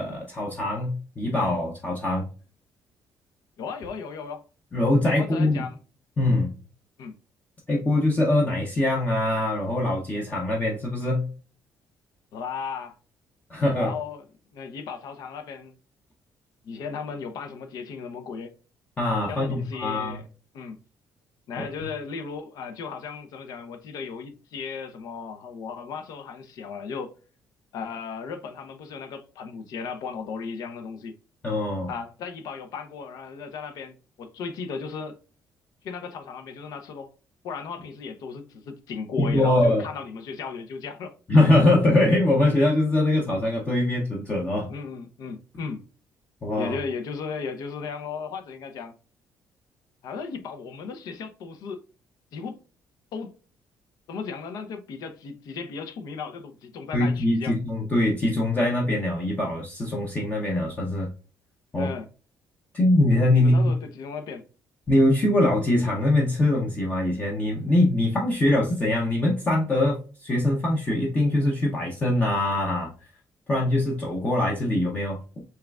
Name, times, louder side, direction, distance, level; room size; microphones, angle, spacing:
voice 1, 0.0-2.2 4.7-5.6 6.2-6.5 7.7-11.3 13.5-13.9 19.0-20.2 21.6-21.7 31.4-31.9 39.2-39.8 41.3-44.7 46.4-46.8 56.9-61.1 61.7-61.9 62.7-63.7 64.9-72.9 73.5-75.4, left 1 dB, 25° left, 0.7 m, -23 dB
voice 2, 3.6-4.4 5.2-5.8 7.0-7.2 12.3-13.0 13.8-14.2 14.5-15.7 16.6-18.5 19.3-20.3 20.5-20.8 21.5-27.1 27.7-31.1 31.9-35.2 35.8-37.1 37.4-41.1 44.7-45.8 46.6-48.9 50.0-51.8 52.3-52.6 53.1-53.3 54.1-57.6 61.8-62.1 63.3-64.4, left 5 dB, 70° left, 0.7 m, -36 dB
5.5 x 2.4 x 2.3 m
cardioid pair, 150°, 7 cm